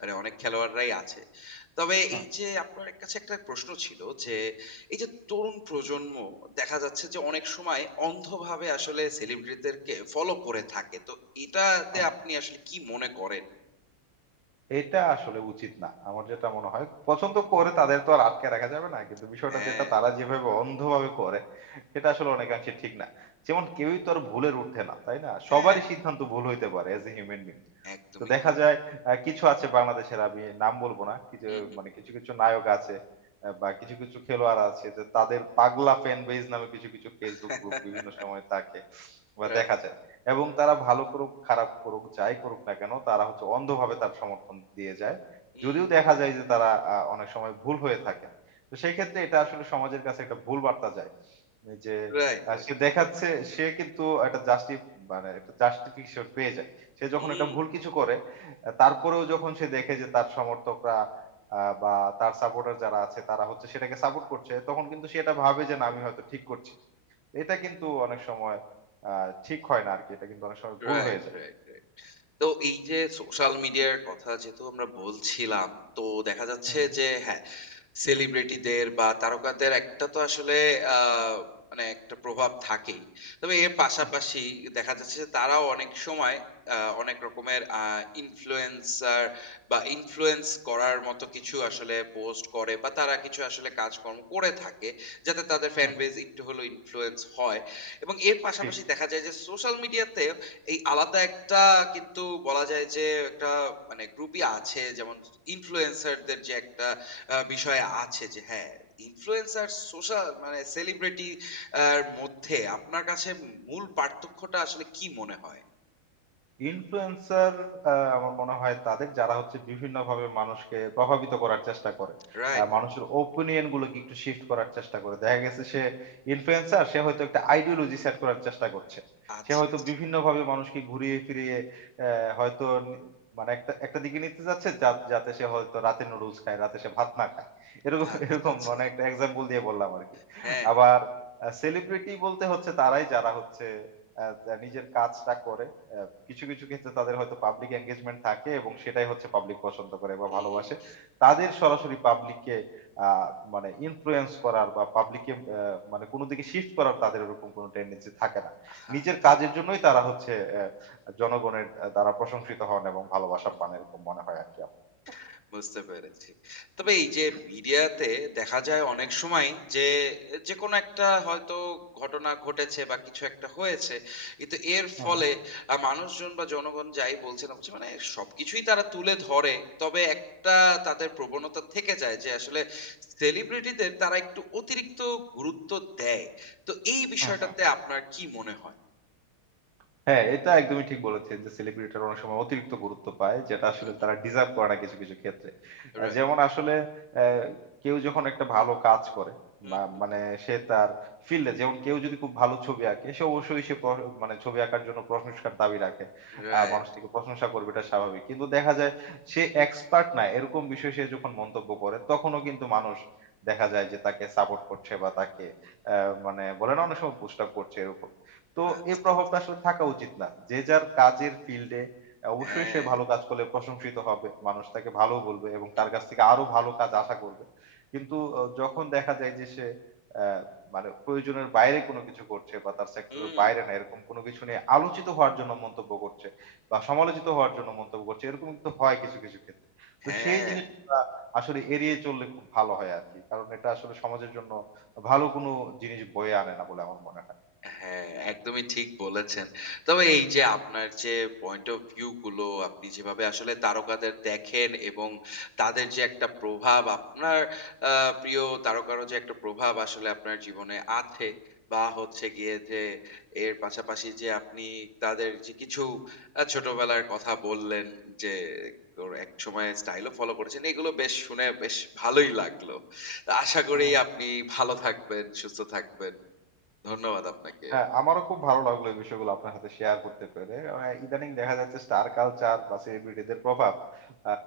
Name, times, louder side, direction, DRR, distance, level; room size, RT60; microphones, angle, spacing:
voice 1, 0.0-13.4 19.5-19.9 25.5-25.8 27.8-28.3 31.5-31.6 37.2-38.2 39.4-39.7 45.6-45.8 52.1-52.6 57.2-57.6 70.8-72.1 72.4-81.4 81.7-81.9 82.2-114.1 114.4-115.6 122.3-122.6 129.3-129.6 138.0-138.2 138.6-138.8 140.4-140.7 150.3-150.7 158.8-159.0 165.1-180.2 180.4-188.7 195.9-196.2 199.6-200.0 206.4-206.8 218.7-218.8 222.4-222.9 233.1-233.5 240.0-240.6 247.6-261.3 261.7-268.7 269.0-276.2 276.8-277.8, left 3 dB, 25° left, 8 dB, 1.2 m, -29 dB
voice 2, 14.7-27.5 28.2-33.0 33.4-34.7 35.1-37.4 37.6-38.6 38.9-39.9 40.3-45.2 45.6-48.1 48.7-51.4 51.7-52.1 52.5-54.8 55.1-56.6 57.0-61.1 61.5-66.6 67.3-68.6 69.0-71.2 76.7-76.8 95.8-95.9 98.6-98.7 116.6-129.0 129.4-133.1 133.4-137.3 137.6-140.0 140.3-141.1 141.4-143.9 144.2-152.6 153.0-158.3 158.6-164.7 175.0-175.2 187.2-187.5 190.1-195.3 195.6-196.9 197.1-197.5 197.8-199.3 199.6-200.9 201.2-213.0 213.5-214.6 214.8-218.0 218.3-221.9 222.2-227.3 227.6-229.8 230.1-230.4 230.7-236.1 236.4-239.4 239.8-240.6 240.9-242.3 242.5-243.0 243.3-244.6 245.0-247.1 277.7-280.0 280.4-284.4, right 9 dB, 85° right, 8 dB, 2.0 m, -28 dB
29.5 x 11.5 x 9.9 m, 0.88 s
omnidirectional pair, 2.4 m